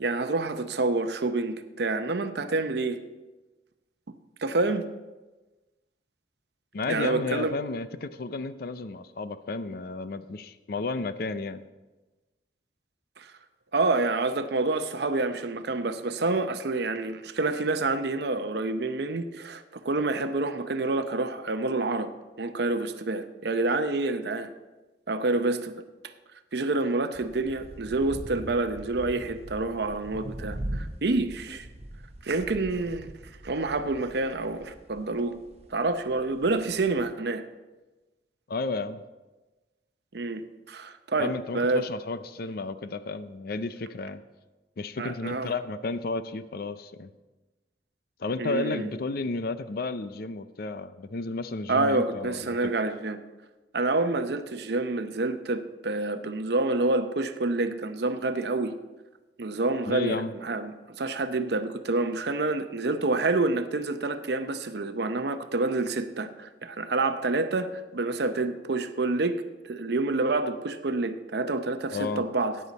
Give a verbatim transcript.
يعني هتروح هتتصور شوبينج بتاع، انما انت هتعمل ايه؟ انت فاهم؟ عادي يعني يا انا عم، هي بتكلم. فاهم، هي فكرة خروج ان انت نازل مع اصحابك، فاهم؟ آه، ما- مش موضوع المكان يعني. اه يعني قصدك موضوع الصحاب يعني مش المكان بس. بس انا اصل يعني المشكله في ناس عندي هنا قريبين مني، فكل ما يحب يروح مكان يقول لك هروح مول العرب، مول كايرو فيستيفال. يا جدعان ايه يا جدعان؟ او كايرو فيستيفال، مفيش غير المولات في الدنيا. انزلوا وسط البلد، انزلوا اي حته، روحوا على المول بتاع. مفيش. يمكن هم حبوا المكان او فضلوه، متعرفش. برضه بيقول لك في سينما هناك. ايوه يا عم. امم يا عم انت طيب. ممكن تخش مع اصحابك السينما او كده، فاهم؟ هي دي الفكرة يعني، مش اه. فكرة ان انت رايح آه. مكان تقعد فيه خلاص يعني. طب انت بقول لك أمم. بتقول لي ان هواياتك بقى الجيم وبتاع، بتنزل مثلا الجيم ايوه امتى كنت لسه ولا نرجع كده؟ للجيم. انا اول ما نزلت الجيم نزلت ب- بنظام اللي هو البوش بول ليج. ده نظام غبي قوي، نظام ليه غبي. يا عم؟ ما انصحش حد يبدا بيه. كنت بقى مش ان انا نزلت، هو حلو انك تنزل ثلاث ايام بس في الاسبوع، انما انا كنت بنزل سته. يعني العب ثلاثه مثلا، ابتدي بوش بول ليج، اليوم اللي بعده بوش بول ليج، ثلاثه وثلاثه في سته اه. ببعض.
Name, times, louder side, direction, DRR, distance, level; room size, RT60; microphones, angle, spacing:
voice 1, 0.0-3.0 4.4-4.9 6.9-7.5 13.2-13.3 13.7-22.1 22.4-24.5 25.1-25.7 26.5-31.7 32.2-33.1 33.4-35.4 35.7-37.4 40.1-40.4 40.7-41.9 45.0-45.5 48.4-48.9 51.7-53.2 53.7-58.7 59.4-72.6, right 3 dB, 65° right, 9 dB, 0.7 m, -28 dB
voice 2, 6.7-11.6 38.5-39.0 41.2-44.2 44.8-47.1 48.2-52.7 59.9-60.4 71.9-72.2, left 3 dB, 60° left, 12 dB, 0.5 m, -32 dB
sound 1, 27.1-37.1, right 1 dB, 35° right, 0.9 m, -41 dB
13.5 x 9.6 x 4.1 m, 1.2 s
head